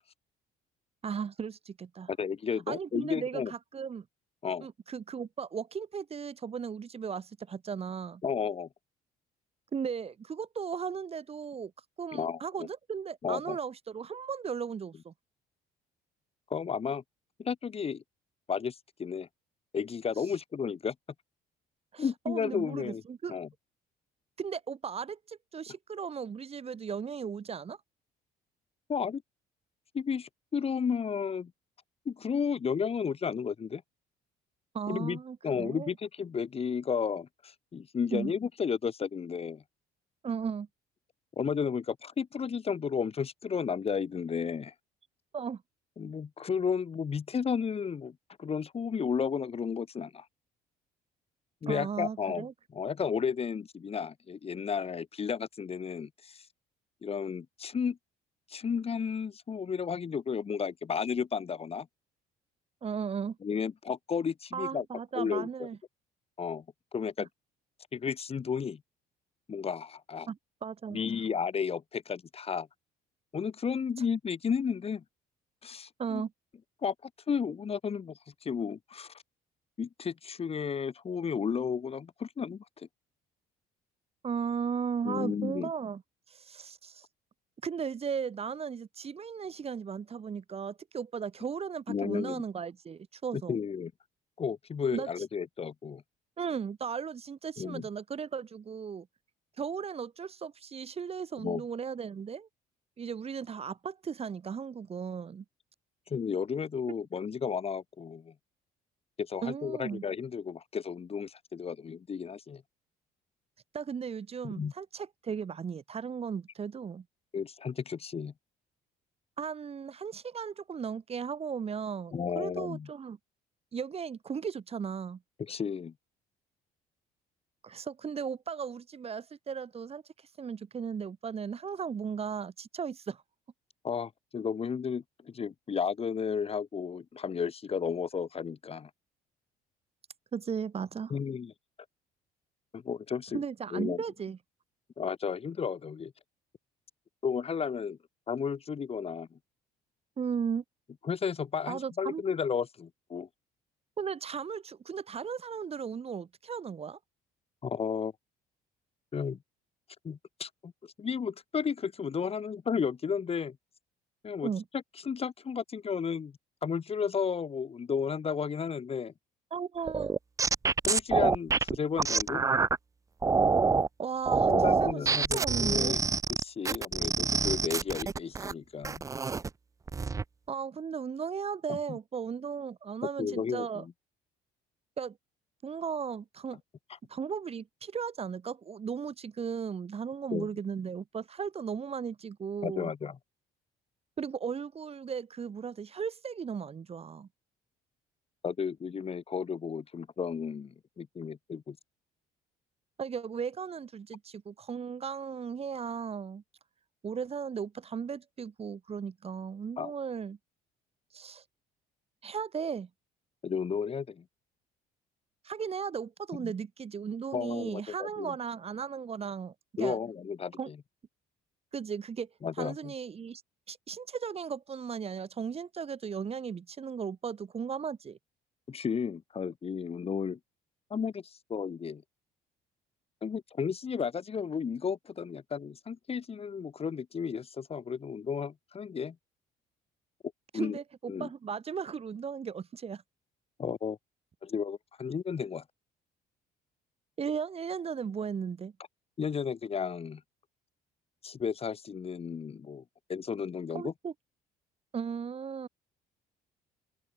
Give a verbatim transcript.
아 그럴 수도 있겠다. 맞아. 애기가 너 아니 근데 애기가 내가 있고 가끔 어. 음 그 그 오빠 워킹 패드 저번에 우리 집에 왔을 때 봤잖아. 어어어. 근데 그것도 하는데도 가끔 아 그래? 하거든? 근데 안 어어. 올라오시더라고. 한 번도 연락 온 적 없어. 그럼 아마 회사 쪽이 맞을 수도 있겠네. 애기가 너무 시끄러우니까. 어 근데 모르겠어. 그 어. 근데 오빠 아랫집도 시끄러우면 우리 집에도 영향이 오지 않아? 어 아랫집이 시끄러우면 그런 영향은 오지 않는 것 같은데. 우리 밑 아 어 그래? 우리 밑에 집 애기가 이 이제 한 음. 일곱 살, 여덟 살인데 어어. 얼마 전에 보니까 팔이 부러질 정도로 엄청 시끄러운 남자아이던데 어. 뭐 그런 뭐 밑에서는 뭐 그런 소음이 올라오거나 그런 것 같진 않아. 근데 약간 아 어 그래? 어 약간 오래된 집이나 예 옛날 빌라 같은 데는 이런 층 층간 소음이라고 하긴 좀 그래요. 뭔가 이렇게 마늘을 빤다거나 어어어. 아니면 벽걸이 아 TV가 막 맞아. 걸려 있어. 마늘. 어 그러면 약간 이 그 진동이 뭔가 아 아 맞아, 맞아. 위, 아래, 옆에까지 다 오는 그런 일도 있긴 했는데 음 어. 뭐 아파트에 오고 나서는 뭐 그렇게 뭐 밑에 층에 소음이 올라오거나 뭐 그러진 않는 것 같아. 아. 아 음. 뭔가 근데 이제 나는 이제 집에 있는 시간이 많다 보니까 특히 오빠 나 겨울에는 밖에 못 네네네. 나가는 거 알지 추워서. 그치. 꼭 피부에 나 지 알러지가 있다고. 응. 나 알러지 진짜 음. 심하잖아. 그래 가지고 겨울에는 어쩔 수 없이 실내에서 뭐 운동을 해야 되는데 이제 우리는 다 아파트 사니까 한국은. 좀 여름에도 먼지가 많아 갖고 밖에서 활동을 음. 하기가 힘들고 밖에서 운동 자체가 너무 힘들긴 하지. 나 근데 요즘 음. 산책 되게 많이 해. 다른 건 못 해도 그래도 산책 좋지. 한 한 시간 쪼끔 넘게 하고 오면 어. 그래도 좀 여기 공기 좋잖아. 그치. 그래서 근데 오빠가 우리 집에 왔을 때라도 산책했으면 좋겠는데 오빠는 항상 뭔가 지쳐 있어. 아 진짜 너무 힘들 그치. 야근을 하고 밤 열 시가 넘어서 가니까. 그지. 맞아. 음. 아 뭐 어쩔 수 근데 이제 안 되지. 맞아. 힘들어 여기. 운동을 하려면 잠을 줄이거나 음. 회사에서 빠 한 맞아. 시간 빨리 잠 끝내 달라고 할 수도 없고. 근데 잠을 주 근데 다른 사람들은 운동을 어떻게 하는 거야? 어 그냥 이게 뭐 특별히 그렇게 운동을 하는 사람이 없긴 한데 그냥 뭐 응. 친척 친척형 같은 경우는 잠을 줄여서 뭐 운동을 한다고 하긴 하는데 어. 일주일에 한 두세 번 정도? 와 두세 번 진짜 많네. 그치. 아무래도 그쪽에도 애기가 있 있으니까. 아 근데 운동해야 돼. 오빠 운동 안 하면 진짜 운동해야지. 그러니까 뭔가 방 방법이 필요하지 않을까? 어 너무 지금 다른 건 네. 모르겠는데 오빠 살도 너무 많이 맞아, 찌고 맞아. 그리고 얼굴에 그 뭐라 해야 되지? 혈색이 너무 안 좋아. 나도 요즘에 거울을 보고 좀 그런 느낌이 들고 있어. 아 이게 외관은 둘째치고 건강해야 오래 사는데 오빠 담배도 피우고 그러니까 아. 운동을 해야 돼. 맞아. 운동을 해야 돼. 하긴 해야 돼. 오빠도 근데 음. 느끼지. 어 운동이 맞아, 하는 나도. 거랑 안 하는 거랑 그러니까 그럼 완전 건 다르지. 그지. 그게 맞아, 맞아. 단순히 이 시 시 신체적인 것뿐만이 아니라 정신적에도 영향이 미치는 걸 오빠도 공감하지? 그치. 다 이 운동을 함으로써 이게 아 뭐 정신이 맑아지고 뭐 이것보다는 약간 상쾌해지는 뭐 그런 느낌이 있었어서 그래도 운동을 하는 게 꼭 음 근데 오빠 음. 마지막으로 운동한 게 언제야? 어 마지막으로 한 일 년 된 것 같아. 일 년? 일 년 전엔 뭐 했는데? 일 년 전에 그냥 집에서 할 수 있는 뭐 맨손 운동 정도? 음.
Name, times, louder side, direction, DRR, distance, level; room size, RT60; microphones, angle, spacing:
voice 1, 1.0-2.1 2.7-4.1 4.6-8.2 9.7-11.7 12.0-15.1 21.9-23.4 24.4-27.8 34.7-35.9 38.1-38.3 40.2-40.7 45.3-45.6 51.7-52.5 62.8-63.4 64.5-65.8 70.3-71.0 76.0-76.3 84.2-86.0 86.3-87.0 87.6-93.6 94.9-95.1 96.4-99.1 99.6-102.5 103.0-105.4 109.4-110.0 113.7-117.0 119.4-123.2 123.7-125.2 127.6-130.0 130.4-133.2 140.3-141.1 143.3-144.4 150.2-150.6 151.7-152.2 154.0-157.0 164.4-164.6 169.5-170.1 174.0-175.0 175.3-176.0 180.5-183.8 185.0-185.2 185.6-186.6 187.1-192.9 194.2-197.3 203.0-206.4 207.0-210.4 211.1-211.4 212.2-212.9 215.4-219.5 219.8-220.0 220.6-220.7 221.7-222.3 222.6-223.4 223.7-228.2 240.5-243.0 247.2-248.7 253.7-254.1 254.9-255.7, right 6 dB, 35° right, 2.4 m, -36 dB
voice 2, 2.1-3.5 4.4-4.7 8.2-8.7 12.1-12.4 13.2-13.6 16.5-17.0 17.4-18.0 18.5-19.3 19.7-20.9 22.0-23.0 23.3-23.5 28.9-29.2 29.9-31.5 32.0-33.8 34.9-35.2 35.4-39.6 41.4-44.7 46.0-48.1 48.4-50.2 51.6-52.5 52.7-56.4 57.0-58.0 58.5-61.9 63.4-64.8 65.1-65.7 66.4-66.6 66.9-67.3 67.9-68.8 69.5-70.3 70.9-72.7 73.3-75.0 75.6-76.2 76.8-78.1 78.4-79.2 79.8-82.9 85.0-85.7 91.9-92.4 93.5-93.9 94.4-96.0 97.6-97.9 101.4-101.6 106.1-108.3 109.2-112.6 114.4-114.7 117.3-118.3 122.1-122.9 125.4-125.9 133.8-138.9 141.1-141.5 142.7-143.4 143.7-144.0 145.0-146.1 147.2-148.0 148.3-149.3 151.0-153.3 157.6-158.1 159.1-159.4 160.0-160.7 161.0-163.6 164.2-164.5 165.0-166.3 166.6-169.1 170.9-172.4 174.5-176.0 176.4-179.0 181.7-182.0 183.2-183.9 190.3-190.5 192.6-193.2 198.4-201.8 209.8-209.9 213.4-214.2 216.4-216.5 217.3-218.3 219.8-220.8 222.4-222.9 228.7-230.4 230.9-232.0 233.2-239.1 240.5-240.8 241.1-241.3 243.6-244.0 244.4-245.6 249.2-250.2 251.2-252.8 253.1-253.9, left 6 dB, 35° left, 2.9 m, -33 dB
sound 1, 169.9-172.8 173.2-173.9 174.3-178.5 178.8-179.5 179.9-180.2, right 4 dB, 20° right, 0.5 m, -26 dB
open air
cardioid pair, 110°, 17 cm